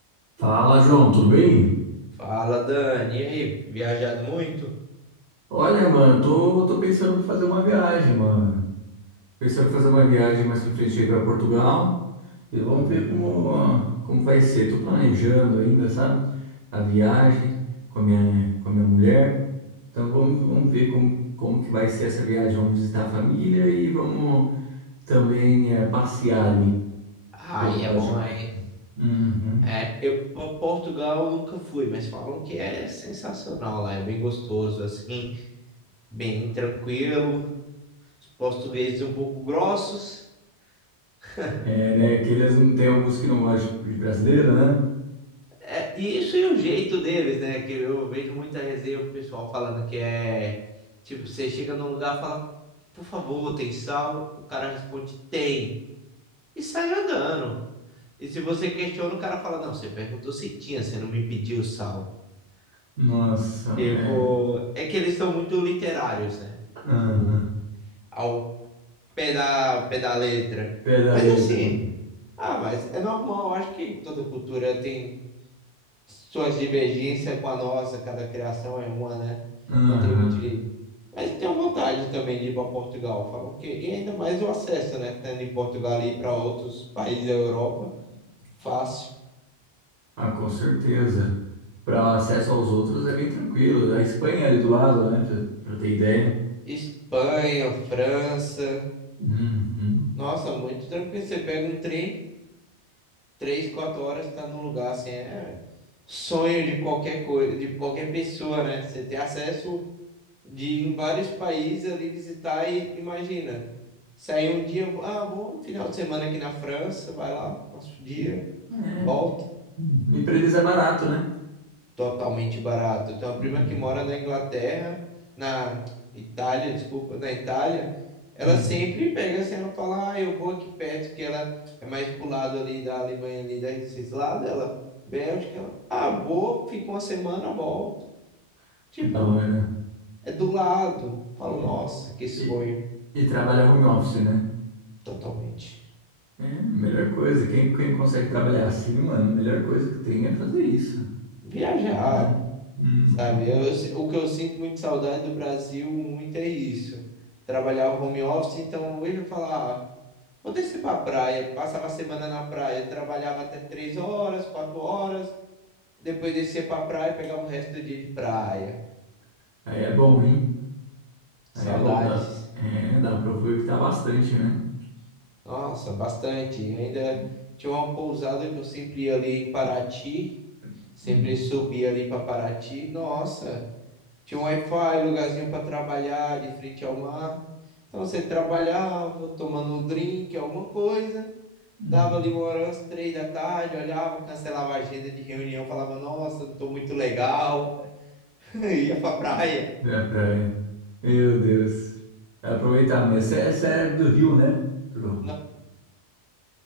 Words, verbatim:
Fala, João, tudo bem? Fala, Dani. E aí, viajado muito? Olha, mano, tô, tô pensando em fazer uma viagem, mano. Pensando em fazer uma viagem mais pra frente aí pra Portugal. E vamos ver como, como vai ser. Tô planejando ainda, sabe? A viagem com a minha, com a minha mulher. Então vamos, vamos ver como, como que vai ser essa viagem. Vamos visitar a família e vamos também é, passear ali Ai, pelo é bom, Portugal. hein? Uhum. É, eu, Po- Portugal eu nunca fui, mas falam que é sensacional lá, é bem gostoso, assim, bem tranquilo. Os portugueses um pouco grossos. É, né? Que eles não tem alguns que não gostam de brasileiro, né? É, e isso é o jeito deles, né? Que eu vejo muita resenha, o pessoal falando que é, tipo, você chega num lugar e fala, por favor, tem sal? O cara responde, tem. E sai andando. E se você questiona, o cara fala, não, você perguntou se tinha, você não me pediu sal. Nossa, é. Tipo, é que eles são muito literários, né? Aham. Ao pé da, pé da letra. Pé da Mas letra. assim, ah, mas é normal, eu acho que toda cultura tem suas divergências com a nossa, cada criação é uma, né? Não tem muito Aham. jeito. Mas tenho vontade também de ir para Portugal, falam que, e ainda mais o acesso, né? Tendo em Portugal e ir para outros países da Europa, fácil. Ah, com certeza. Para acesso aos outros é bem tranquilo. A Espanha é ali do lado, né? Pra, pra ter ideia. Espanha, França. Uhum. Nossa, muito tranquilo. Você pega um trem, três, quatro horas está no lugar, assim, é sonho de qualquer coisa, de qualquer pessoa, né? Você ter acesso de ir em vários países ali visitar e imagina, sair um dia, ah, vou um final de semana aqui na França, vai lá, passa o dia, É. volta. E para eles é barato, né? Totalmente barato. Eu tenho uma prima que Uhum. mora na Inglaterra, na Itália, desculpa, na Itália. Ela Uhum. sempre pega assim, ela fala, ah, eu vou aqui perto, que ela é mais pro lado ali da Alemanha, ali desses lados, ela, Bélgica, ela, ah, vou, fico uma semana, volto. Que da Tipo, hora. é do lado. Falo, nossa, que E, sonho. e trabalha home office, né? Totalmente. É, a melhor coisa. Quem, quem consegue trabalhar assim, mano, a melhor coisa que tem é fazer isso. Né? Viajar. Sabe? Uhum. Eu, o que eu sinto muito saudade do Brasil, muito é isso. Trabalhar home office, então hoje eu falava, ah, vou descer pra praia, passava a semana na praia, trabalhava até três horas, quatro horas, depois descia pra praia e pegava o resto do dia de praia. Aí é bom, hein? Aí é bom, dá, Saudades. é, dá pra aproveitar bastante, né? Nossa, bastante. Ainda tinha uma pousada que eu sempre ia ali em Paraty, sempre Uhum. subia ali para Paraty. Nossa, tinha um Wi-Fi, lugarzinho para trabalhar de frente ao mar. Então você trabalhava, tomando um drink, alguma coisa, dava ali uma hora, às três da tarde, olhava, cancelava a agenda de reunião, falava, nossa, não tô muito legal, ia pra praia. Da praia. Meu Deus. Aproveitar mesmo. Você é, você é do Rio, né? Pro- Não,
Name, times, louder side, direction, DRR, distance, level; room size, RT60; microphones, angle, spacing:
voice 1, 0.4-1.7 5.5-8.6 9.4-11.9 12.5-16.3 16.7-17.5 17.9-19.4 19.9-24.5 25.1-26.7 27.6-28.1 28.5-28.6 29.0-29.7 41.6-44.9 63.0-64.2 66.8-67.5 70.9-71.7 79.7-80.4 90.2-91.3 91.9-96.3 99.2-100.1 118.7-119.1 119.8-121.2 123.4-123.8 128.4-128.6 139.0-139.6 142.4-142.5 143.1-144.4 146.4-151.1 152.0-152.3 152.8-153.6 169.7-170.4 171.5-172.2 172.5-174.6 180.6-180.7 181.0-181.3 191.8-192.1 199.8-200.5 201.0-201.9 202.4-204.6 204.9-205.3, equal, 85° right, -4 dB, 0.9 m, -20 dB
voice 2, 2.2-4.7 12.8-13.3 27.4-28.5 29.6-35.4 36.1-37.5 38.4-40.2 41.2-41.7 45.6-50.5 51.0-52.4 52.9-54.2 54.5-55.7 56.6-57.5 58.2-62.0 63.8-66.6 67.2-67.4 68.1-68.4 69.2-70.7 71.1-71.8 72.4-75.1 76.1-79.4 79.9-80.6 81.2-87.9 88.6-89.1 96.6-98.8 100.2-102.1 103.4-105.6 106.1-109.8 110.5-113.6 114.2-118.4 119.0-119.3 122.0-125.0 125.4-125.8 126.1-127.9 128.4-131.5 131.8-134.7 135.1-137.9 138.9-139.4 140.2-142.8 145.0-145.8 151.4-152.3 153.1-157.0 157.5-159.8 160.4-165.3 166.0-168.8 171.5-172.4 175.4-177.2 177.6-180.3 181.0-183.6 184.3-187.4 187.9-191.3 191.8-197.9 198.4-199.7 205.2-205.3, equal, ahead, -6 dB, 0.4 m, -28 dB
2.0 x 2.0 x 3.3 m, 0.92 s
omnidirectional pair, 1.1 m